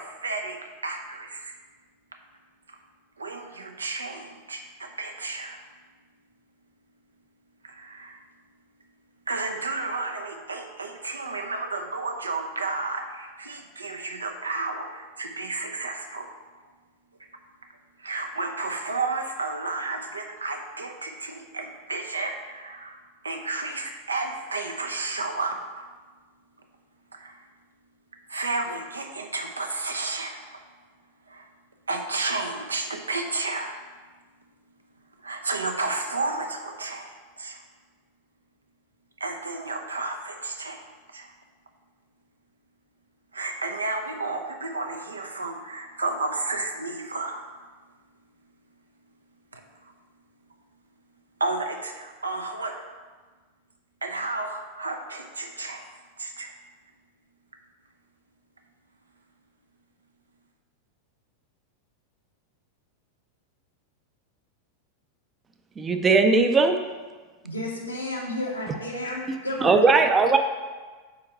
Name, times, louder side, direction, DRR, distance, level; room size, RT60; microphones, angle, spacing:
voice 1, 0.0-1.5 3.2-5.6 7.6-8.2 9.3-16.3 18.0-25.8 27.1-27.4 28.3-30.6 31.3-31.5 31.9-33.8 35.2-37.6 39.2-41.3 43.3-47.5 49.5-49.6 51.4-52.8 54.0-55.9 56.2-56.5, right 3 dB, 75° right, 4 dB, 0.7 m, -32 dB
voice 2, 65.8-66.8 69.6-70.4, right 4 dB, 20° right, 6 dB, 0.5 m, -18 dB
voice 3, 67.4-69.7, left 1 dB, 80° left, -2 dB, 1.3 m, -32 dB
4.8 x 4.6 x 5.6 m, 1.4 s
figure-of-eight pair, 90°, 0 cm